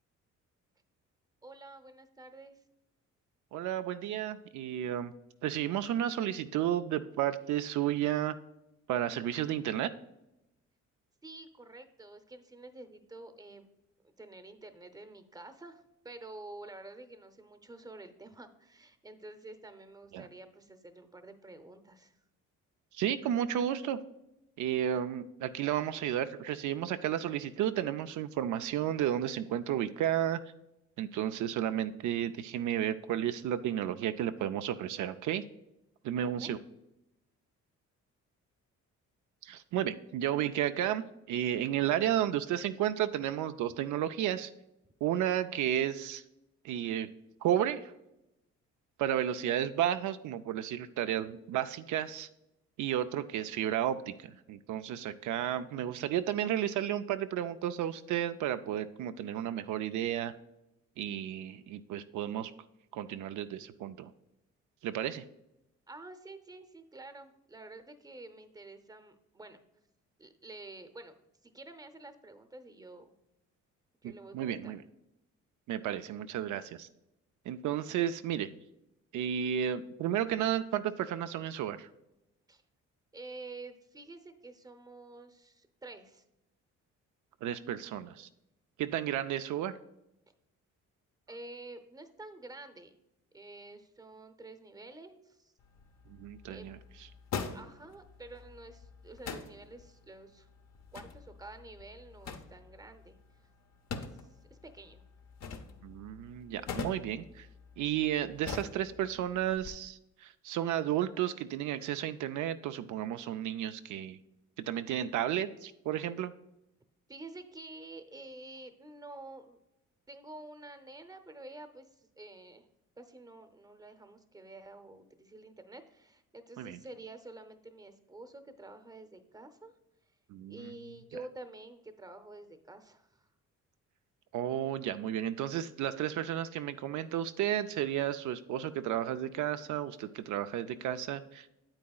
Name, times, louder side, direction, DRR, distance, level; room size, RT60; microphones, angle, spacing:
voice 1, 1.4-2.6 11.2-13.7 14.2-22.2 36.2-36.5 65.9-69.6 70.2-71.2 71.4-73.1 74.0-74.8 82.5-82.6 83.1-86.2 91.3-93.0 93.3-95.5 96.5-96.7 97.5-100.5 100.9-103.2 104.0-105.0 117.1-119.6 120.1-122.7 123.0-129.7 130.5-133.3, right 2 dB, 10° right, 9 dB, 0.7 m, -49 dB
voice 2, 3.5-5.1 5.4-8.4 8.9-9.9 20.1-20.3 22.9-24.0 24.6-30.4 31.0-35.4 36.0-36.6 39.4-44.5 45.0-46.2 46.6-47.1 47.4-47.9 49.0-52.3 52.8-60.3 61.0-62.5 62.9-64.1 64.8-65.2 74.0-74.8 75.7-76.9 77.5-78.5 79.1-81.9 87.4-88.3 88.8-89.7 96.1-96.8 105.8-107.5 107.8-114.2 114.6-116.3 126.6-126.8 130.3-130.7 134.3-141.5, right 11 dB, 75° right, 9 dB, 0.4 m, -32 dB
sound 1, 95.6-109.7, left 5 dB, 60° left, 0.8 m, -45 dB
8.8 x 8.3 x 2.3 m, 0.88 s
cardioid pair, 90°, 30 cm